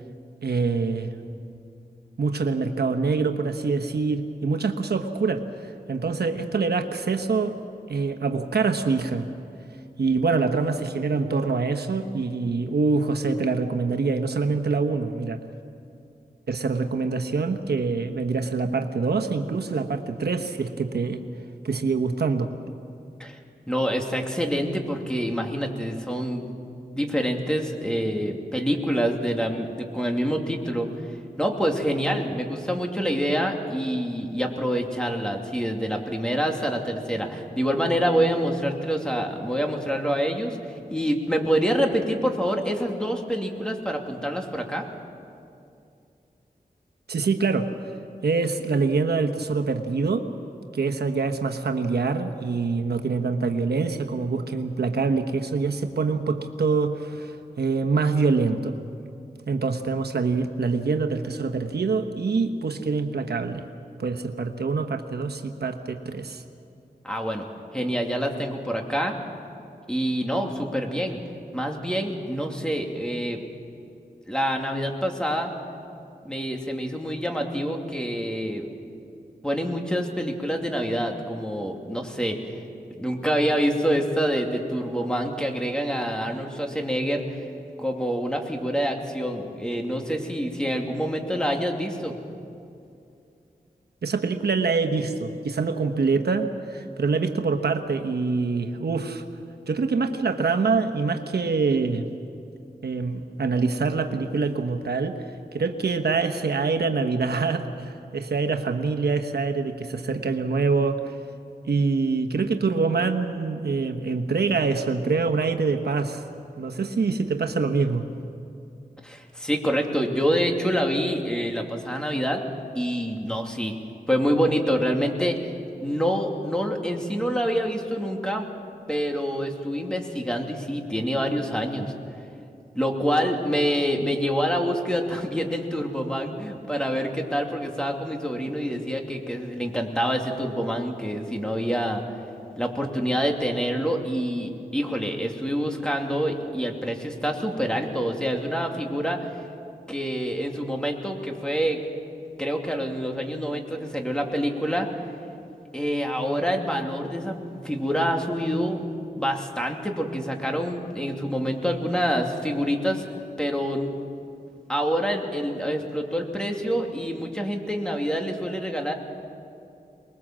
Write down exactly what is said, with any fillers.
eh, mucho del mercado negro, por así decir, y muchas cosas oscuras. Entonces, esto le da acceso eh, a buscar a su hija. Y bueno, la trama se genera en torno a eso. Y, uh, José, te la recomendaría. Y no solamente la uno, mira. Tercera recomendación, que vendría a ser la parte dos e incluso la parte tres si es que te, te sigue gustando. No, está excelente porque imagínate, son diferentes eh, películas de la, de- con el mismo título. No, pues genial, me gusta mucho la idea y, y aprovecharla, sí, desde la primera hasta la tercera. De igual manera voy a mostrártelos a, voy a mostrarlo a ellos. ¿Y me podrías repetir, por favor, esas dos películas para apuntarlas por acá? Sí, sí, claro. Es La leyenda del tesoro perdido, que esa ya es más familiar y no tiene tanta violencia como Búsqueda Implacable, que eso ya se pone un poquito eh, más violento. Entonces tenemos la, li- la leyenda del tesoro perdido y Búsqueda Implacable. Puede ser parte uno, parte dos y parte tres. Ah, bueno, genial, ya las tengo por acá. Y no, súper bien. Más bien, no sé, eh, la Navidad pasada me, se me hizo muy llamativo que ponen muchas películas de Navidad, como, no sé, nunca había visto esta de, de Turboman que agregan a Arnold Schwarzenegger como una figura de acción. Eh, no sé si, si en algún momento la hayas visto. Esa película la he visto, quizás no completa, pero la he visto por parte y, uff, yo creo que más que la trama y más que em, analizar la película como tal, creo que da ese aire a Navidad, ese aire a familia, ese aire de que se acerca Año Nuevo y creo que Turboman eh, entrega eso, entrega un aire de paz. No sé si, si te pasa lo mismo. Sí, correcto. Yo de hecho la vi eh, la pasada Navidad y no, sí, fue muy bonito. Realmente no, no, en sí no la había visto nunca, pero estuve investigando y sí, tiene varios años. Lo cual me, me llevó a la búsqueda también del Turboman para ver qué tal, porque estaba con mi sobrino y decía que, que le encantaba ese Turboman, que si no había la oportunidad de tenerlo y híjole, estuve buscando y el precio está súper alto, o sea, es una figura que en su momento, que fue creo que a los, en los años noventa que salió la película, eh, ahora el valor de esa figura ha subido bastante porque sacaron en su momento algunas figuritas, pero ahora el- el- explotó el precio y mucha gente en Navidad le suele regalar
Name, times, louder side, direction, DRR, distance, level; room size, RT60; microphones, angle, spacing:
voice 1, 0.4-1.1 2.2-7.6 7.9-9.3 10.0-15.4 16.5-21.2 21.6-22.5 47.1-47.7 48.2-50.3 50.7-58.8 59.5-63.6 64.0-66.4 94.0-99.2 99.7-102.1 102.8-105.2 105.5-111.2 111.6-116.3 116.6-118.0, right 4 dB, 90° right, 6 dB, 1.2 m, -25 dB
voice 2, 23.7-26.4 26.9-30.9 31.4-44.9 67.0-67.5 67.7-69.1 69.9-71.2 71.5-73.4 74.3-75.5 76.2-78.7 79.4-82.4 82.9-87.4 87.8-92.2 119.0-122.4 122.7-123.7 124.1-125.4 125.8-128.5 128.9-131.9 132.7-142.0 142.6-149.3 149.9-151.8 152.4-154.9 155.7-158.8 159.2-163.0 163.4-163.9 164.7-168.9, equal, 5° left, 2 dB, 2.7 m, -26 dB
23.5 x 21.0 x 7.5 m, 2.5 s
wide cardioid pair, 70°, 16 cm